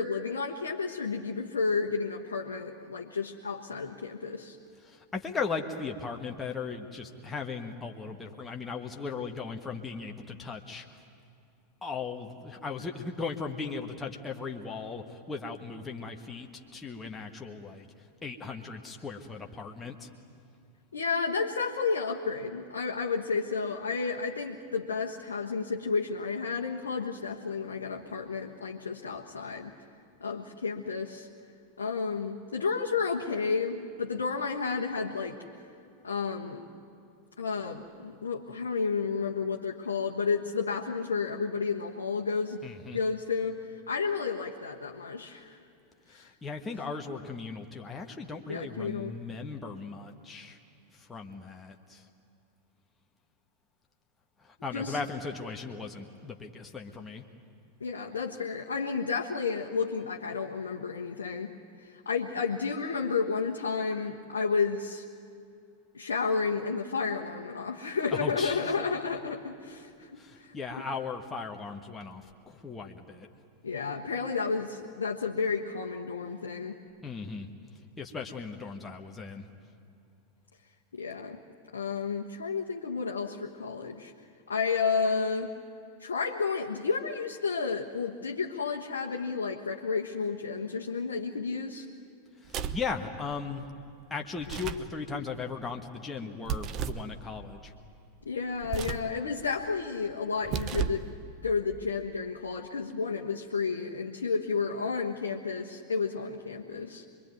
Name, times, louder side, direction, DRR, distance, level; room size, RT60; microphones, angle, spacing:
voice 1, 0.0-4.6 20.9-29.7 30.2-31.3 31.8-35.4 36.0-36.6 37.4-42.6 42.9-43.6 43.9-45.6 46.1-46.3 48.5-49.1 54.7-55.0 57.8-61.5 61.8-65.0 65.9-70.6 73.6-76.8 80.9-81.4 81.7-84.1 84.5-85.5 86.0-91.9 98.2-101.1 101.4-107.1, left 5 dB, 70° left, -1 dB, 1.4 m, -31 dB
voice 2, 4.8-11.0 11.8-17.9 18.2-20.1 42.6-43.0 46.1-50.6 50.9-52.1 54.4-57.2 68.1-68.7 70.2-73.3 77.0-77.5 78.0-79.5 92.4-93.7 94.1-97.7, left 4 dB, 15° left, 2 dB, 1.5 m, -37 dB
sound 1, 92.5-92.9 94.4-94.9 96.5-97.1 98.6-99.1 100.4-101.1, right 8 dB, 35° right, 1.0 m, -33 dB
25.5 x 22.5 x 9.5 m, 2.6 s
figure-of-eight pair, 90°, 0 cm